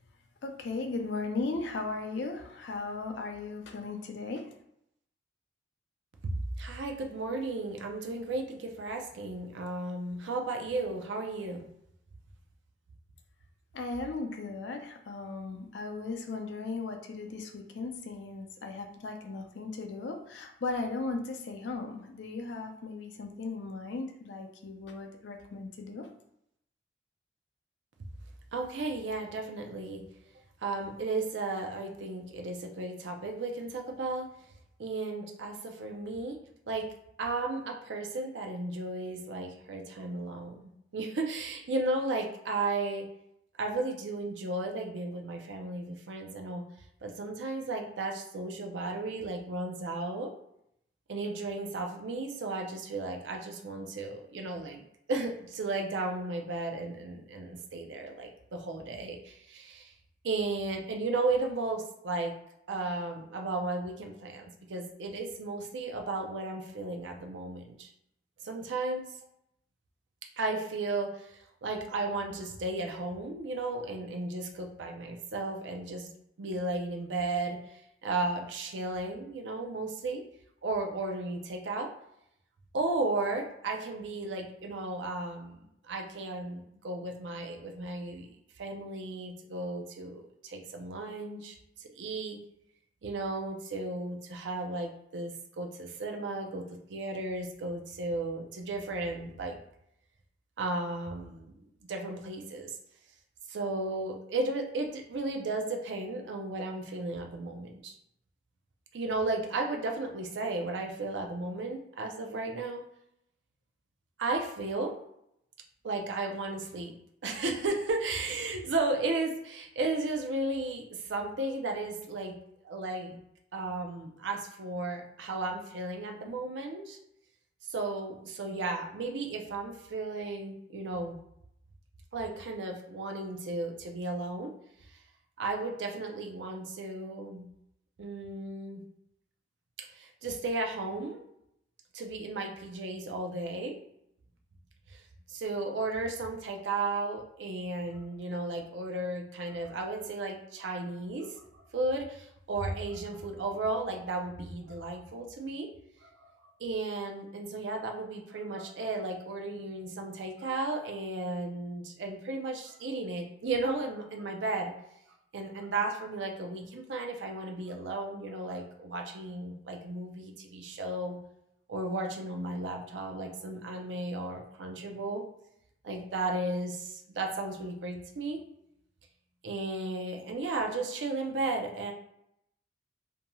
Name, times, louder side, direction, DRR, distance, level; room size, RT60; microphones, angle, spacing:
voice 1, 0.4-4.5 13.7-26.1, left 3 dB, 75° left, 4 dB, 0.4 m, -37 dB
voice 2, 6.2-11.7 28.5-30.0 30.6-34.3 34.8-36.4 36.7-36.9 37.2-43.1 43.6-46.6 47.0-50.3 51.1-54.8 55.1-59.9 60.2-62.3 62.7-67.9 68.4-69.1 70.4-76.1 76.4-80.2 80.6-81.9 82.7-85.6 85.8-88.3 88.6-92.4 93.0-96.6 96.9-99.6 100.6-101.5 101.9-102.7 103.5-107.9 108.9-112.8 114.2-114.9 115.8-116.9 117.2-122.4 122.6-123.2 123.5-127.0 127.7-131.2 132.1-134.5 135.4-137.5 138.0-138.8 139.9-141.2 141.9-143.8 144.9-145.0 145.3-155.7 156.0-156.3 156.6-164.7 165.3-171.2 171.7-175.2 175.8-178.4 179.4-181.9, right 2 dB, 80° right, 3 dB, 0.5 m, -34 dB
3.0 x 2.6 x 2.2 m, 0.77 s
head